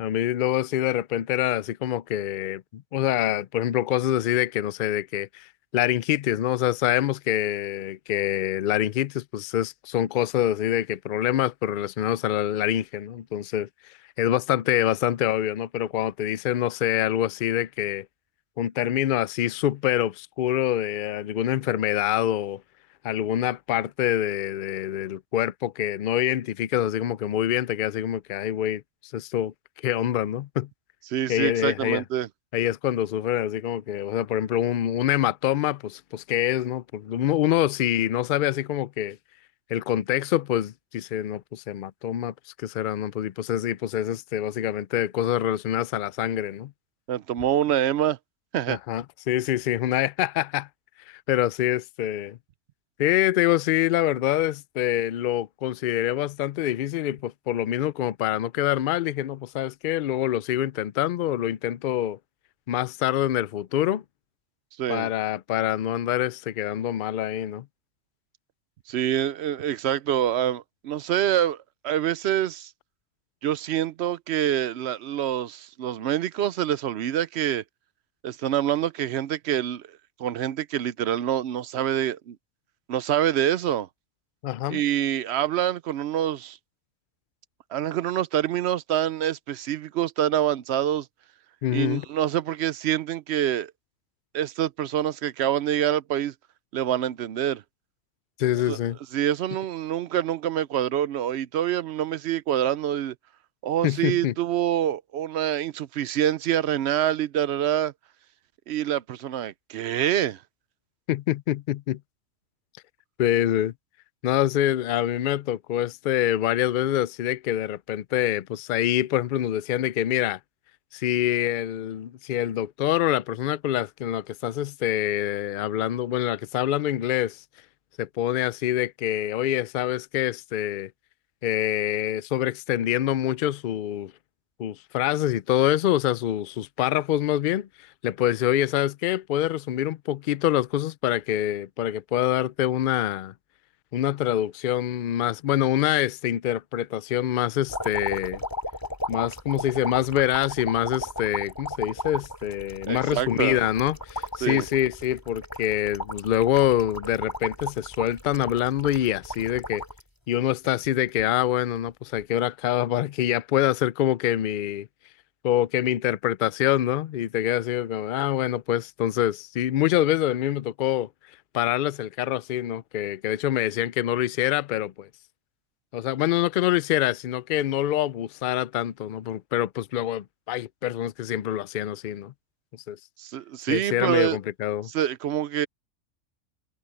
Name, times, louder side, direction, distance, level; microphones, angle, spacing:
voice 1, 0.0-13.7 14.2-18.1 18.6-22.6 23.0-28.8 29.1-29.5 29.8-30.7 31.3-32.0 32.5-39.2 39.7-46.7 48.7-50.7 51.1-52.4 53.0-62.2 62.7-64.0 64.9-67.7 84.4-84.8 91.6-92.1 98.4-99.0 103.8-104.3 111.1-112.0 113.2-113.7 114.2-120.4 120.9-127.4 128.0-130.9 131.4-134.1 134.6-143.3 143.9-148.4 149.1-159.8 160.3-164.9 165.4-171.1 171.5-175.1 175.9-182.3 182.9-183.0 183.7-184.9, left 12 dB, 65° left, 0.5 m, -25 dB
voice 2, 31.1-32.3 47.1-48.2 48.5-48.8 64.8-65.1 68.9-71.6 71.8-72.7 73.4-77.6 78.2-79.8 80.2-82.4 82.9-83.9 84.7-86.6 87.7-91.1 91.7-93.7 94.3-96.3 96.7-97.6 98.7-98.8 99.1-103.1 103.6-107.9 108.7-110.4 152.9-153.6 154.4-154.6 183.2-184.4 184.9-185.7, right 11 dB, 65° right, 0.8 m, -26 dB
water bubbles, 147.7-160.0 160.5-161.2 162.2-162.4, left 1 dB, 15° left, 2.9 m, -35 dB
omnidirectional pair, 1.3 m